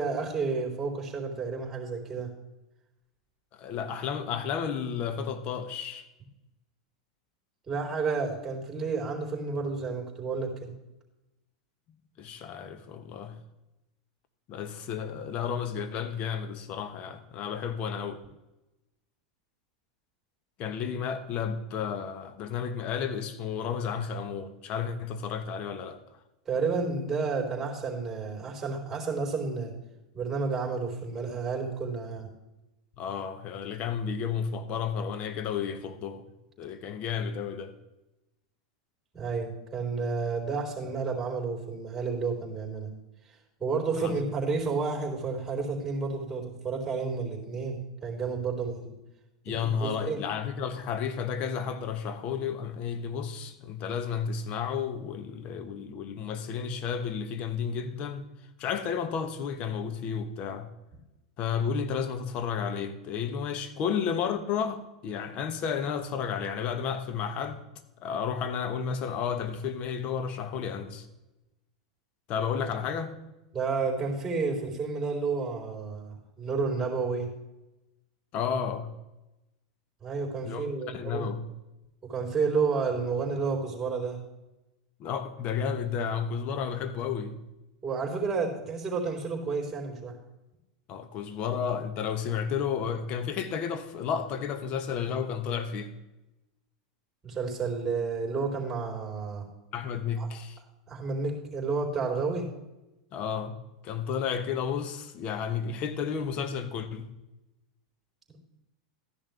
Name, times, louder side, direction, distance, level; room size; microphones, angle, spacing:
voice 1, 0.0-2.3 7.7-10.7 26.5-29.7 30.1-32.3 39.1-42.9 43.6-48.9 49.5-50.2 73.5-77.3 80.0-81.3 82.0-84.2 87.8-90.2 97.2-99.5 100.2-100.3 100.9-102.5, right 4 dB, 15° right, 3.9 m, -31 dB
voice 2, 3.5-6.1 11.9-13.4 14.5-18.2 20.6-26.0 33.0-36.2 36.6-37.7 44.0-44.2 49.4-58.3 58.6-60.7 61.4-67.6 68.0-71.1 72.3-73.2 78.3-78.9 80.5-81.5 85.0-87.4 90.9-95.9 99.7-100.6 103.1-107.1, left 7 dB, 45° left, 1.2 m, -32 dB
13.5 x 10.5 x 3.4 m
hypercardioid pair, 90°, 3 cm